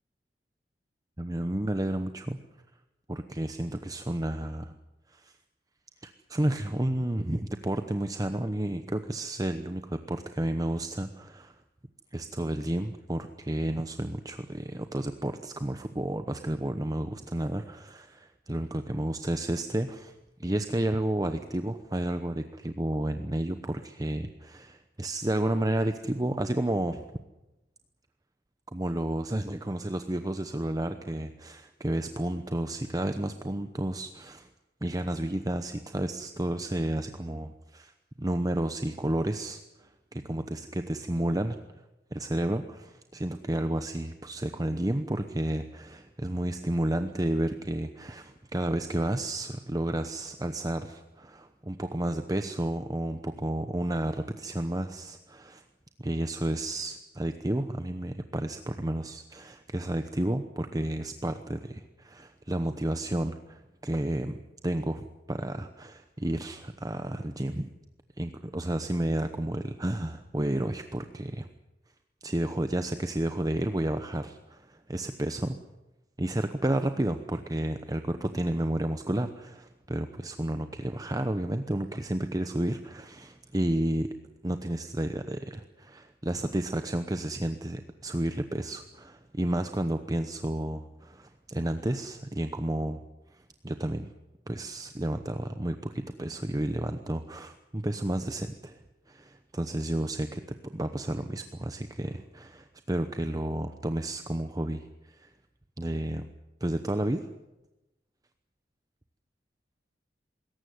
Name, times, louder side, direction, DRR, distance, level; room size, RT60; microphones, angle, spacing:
voice 1, 1.2-2.4 3.1-4.7 5.1-5.3 6.0-11.6 12.1-27.0 28.7-34.5 34.8-37.9 38.2-41.6 42.1-55.6 56.0-64.4 64.6-67.7 68.2-71.5 72.2-75.6 76.2-84.1 84.4-93.0 93.3-94.1 94.5-98.8 99.1-105.3 105.8-106.3 106.6-107.2, right 1 dB, 20° right, 8 dB, 0.9 m, -31 dB
21.0 x 18.0 x 9.5 m, 0.99 s
head